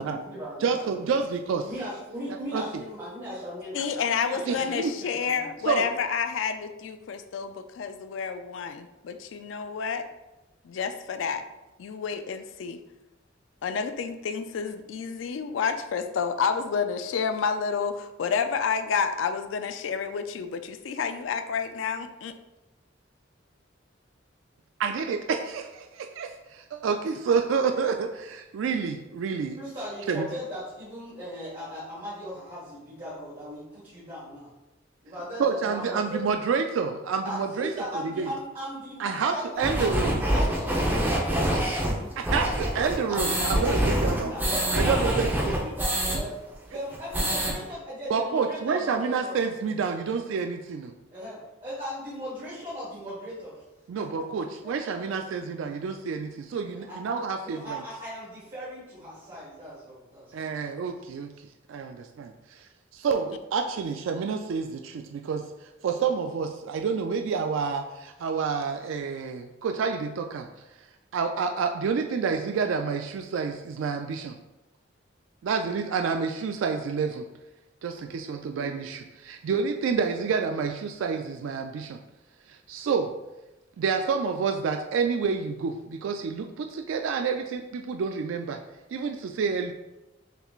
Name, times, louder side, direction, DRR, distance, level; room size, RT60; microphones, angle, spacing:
voice 1, 0.0-1.1 1.7-3.8 4.2-5.5 29.6-34.5 35.0-36.2 37.2-41.6 43.1-46.4 46.7-49.4 51.1-53.6 54.0-54.1 54.4-55.1 55.7-55.8 56.6-57.1 57.4-60.4, equal, 35° right, -10 dB, 1.4 m, -38 dB
voice 2, 0.6-1.7 2.5-2.8 4.5-4.9 5.7-5.9 24.8-29.6 30.1-30.3 35.4-38.3 39.0-40.2 42.2-44.3 44.7-45.3 48.1-50.9 53.9-57.8 60.3-61.3 61.7-62.7 62.9-70.5 71.1-74.3 75.4-77.2 77.8-82.0 82.5-83.1 83.8-88.6 88.9-89.7, right 5 dB, 85° right, 5 dB, 0.3 m, -28 dB
voice 3, 3.7-10.1 10.6-11.5 11.8-12.8 13.6-22.3, left 6 dB, 80° left, 9 dB, 0.4 m, -29 dB
sound 1, 39.6-46.2 46.5-46.6 46.9-47.5, right 1 dB, 10° right, 0.8 m, -25 dB
6.7 x 3.0 x 2.4 m, 0.99 s
head